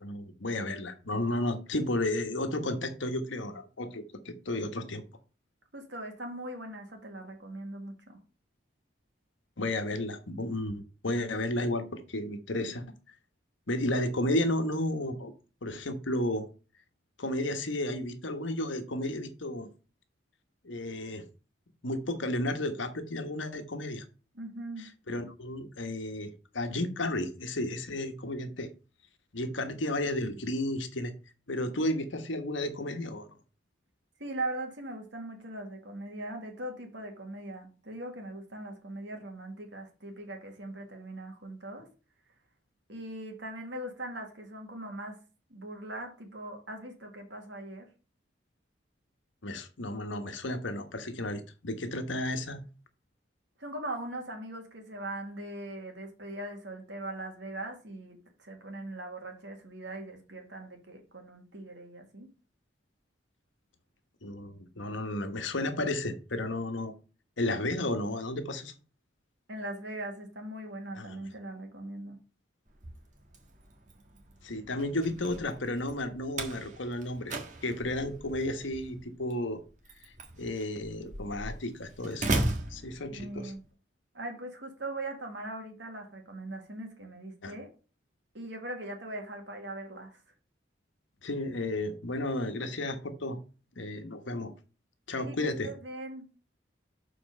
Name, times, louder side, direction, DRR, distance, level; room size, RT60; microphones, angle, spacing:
voice 1, 0.0-5.0 9.6-12.8 13.7-15.3 15.6-16.5 17.2-19.7 20.6-21.3 21.8-24.0 24.8-28.7 29.3-31.1 31.5-33.3 49.4-52.6 64.2-66.9 67.4-68.7 70.9-71.2 74.4-77.3 77.6-79.6 80.4-82.3 82.7-83.5 87.4-87.5 91.2-93.4 93.8-94.5 95.1-95.7, left 1 dB, 80° left, 7 dB, 1.2 m, -33 dB
voice 2, 5.7-8.2 24.3-24.9 34.2-41.9 42.9-45.2 45.5-47.9 53.6-62.3 69.5-72.2 83.1-83.6 84.1-87.7 88.3-90.2 95.1-96.3, right 1 dB, 70° right, 4 dB, 2.1 m, -40 dB
Slam, 72.7-83.6, right 2 dB, 40° right, 1.5 m, -38 dB
7.0 x 4.4 x 5.3 m, 0.34 s
head